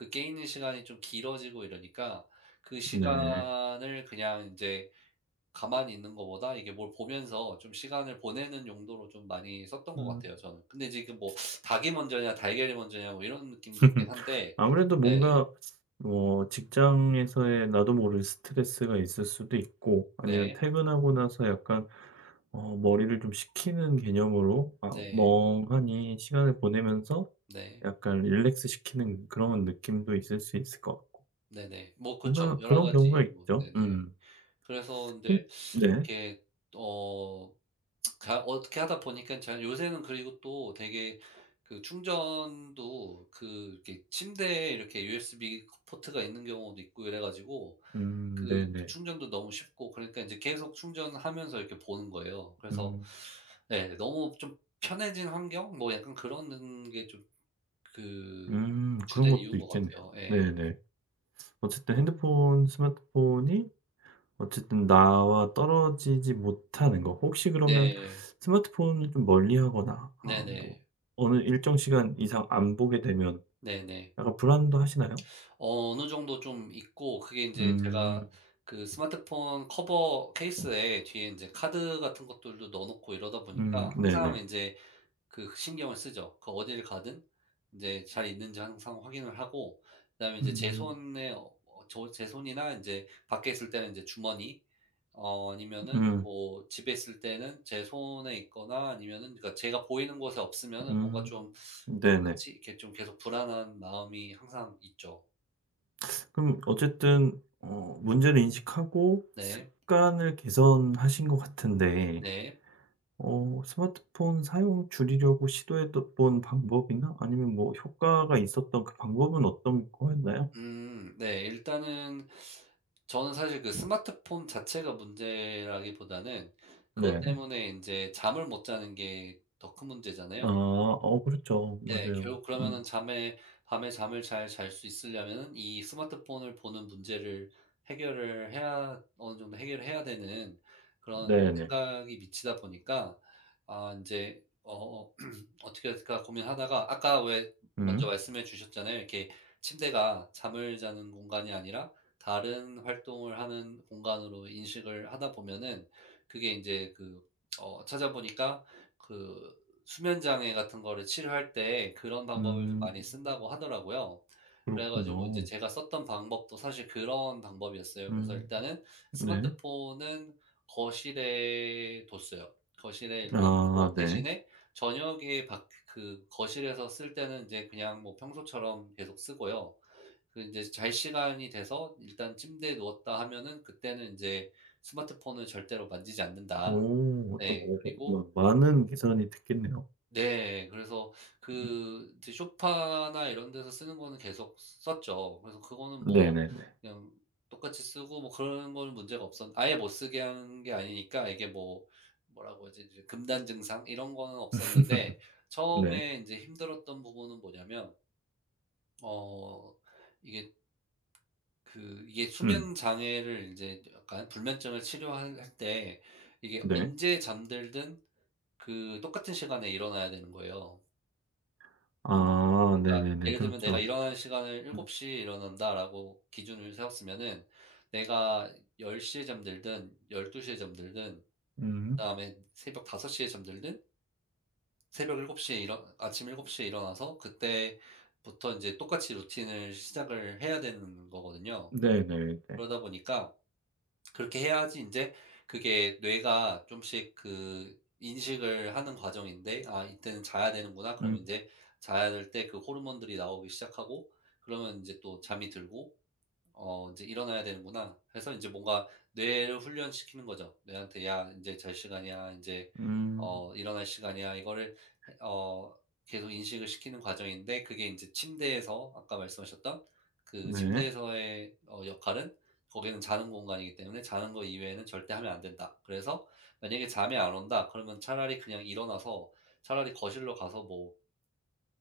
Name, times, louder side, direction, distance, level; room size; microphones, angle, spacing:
voice 1, 0.0-5.0 5.5-14.5 15.0-15.4 20.2-20.5 24.9-25.3 27.5-27.8 31.5-33.2 33.5-33.9 34.3-34.4 34.7-35.8 36.1-36.3 36.7-37.5 38.0-45.6 45.9-48.0 48.4-54.5 54.8-57.2 57.9-58.6 59.1-60.4 67.6-68.2 70.2-70.7 73.6-74.1 75.2-85.0 85.3-87.2 87.7-94.5 95.1-101.8 102.4-105.2 109.4-109.6 112.2-112.6 120.5-122.7 123.1-129.3 129.6-130.5 131.9-144.4 144.6-147.5 147.8-151.9 152.2-157.2 157.5-159.5 159.9-169.4 169.6-170.3 170.7-172.5 172.8-173.3 173.7-186.8 187.4-188.2 190.1-196.3 196.8-197.1 197.6-205.1 205.5-207.9 209.0-210.5 211.7-218.0 218.6-220.8 222.9-231.2 232.0-233.8 234.9-238.1 238.4-241.7 242.6-243.3 244.1-247.7 248.0-254.0 254.5-255.9 256.6-262.9 263.2-264.9 265.2-265.7 266.1-269.8 270.3-272.3 272.7-279.3 279.6-280.9, right 2 dB, 30° right, 0.9 m, -37 dB
voice 2, 2.9-3.4 10.0-10.2 13.8-14.3 14.6-15.4 16.0-27.3 27.8-31.0 32.2-34.1 35.3-35.4 35.7-36.1 47.9-48.9 52.7-53.0 58.5-59.9 60.3-60.7 61.6-63.7 64.4-67.9 68.4-70.6 71.2-73.4 74.2-75.2 77.6-78.2 83.6-84.3 90.4-90.8 95.9-96.3 100.9-101.3 101.9-102.4 106.0-109.2 109.9-112.2 113.2-120.5 127.0-127.3 130.4-132.3 132.6-132.7 141.2-141.7 147.8-148.0 162.3-162.9 164.7-165.5 168.1-168.5 169.2-169.5 173.3-174.2 186.7-187.8 188.1-189.8 196.0-196.6 204.5-205.0 205.8-206.0 212.4-212.6 216.6-216.9 222.0-223.8 231.6-232.0 241.7-242.6 251.0-251.2 262.8-263.3 270.4-270.8, right 4 dB, 70° right, 0.5 m, -27 dB
3.8 x 3.7 x 3.7 m
head